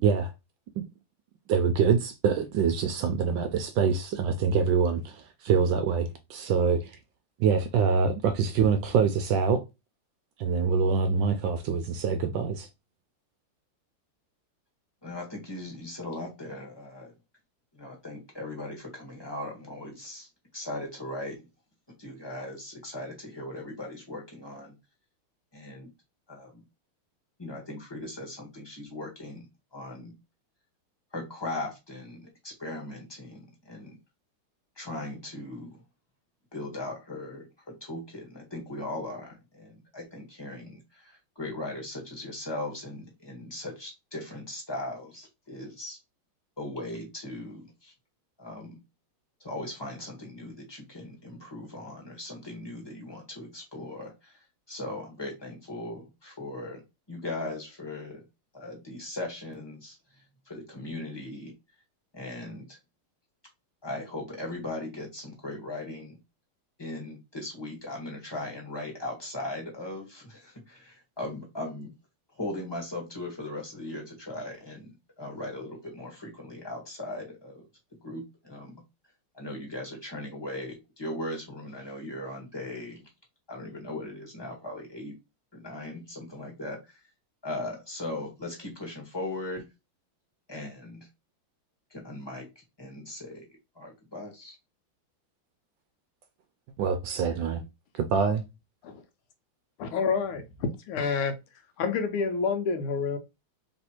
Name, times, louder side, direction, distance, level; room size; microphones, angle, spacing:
voice 1, 0.0-0.3 0.8-0.9 1.5-7.0 7.4-9.6 10.4-12.7 96.8-97.6 98.0-98.4, right 6 dB, 75° right, 1.1 m, -25 dB
voice 2, 15.0-17.1 17.7-20.3 20.5-21.5 22.0-24.7 25.5-25.9 26.3-26.6 27.4-30.1 31.1-34.0 34.8-35.8 36.5-46.0 46.6-47.9 48.4-48.8 49.4-54.4 54.7-58.2 58.5-60.0 60.5-61.5 62.1-62.8 63.8-66.2 66.8-71.9 72.4-77.7 77.9-78.8 79.3-83.1 83.5-85.2 85.5-86.8 87.4-89.7 90.5-91.1 91.9-93.5 93.7-94.5, left 1 dB, 15° left, 1.2 m, -38 dB
voice 3, 99.8-100.5 100.9-101.3 101.8-103.2, left 5 dB, 85° left, 1.6 m, -28 dB
3.4 x 3.2 x 4.3 m
omnidirectional pair, 2.3 m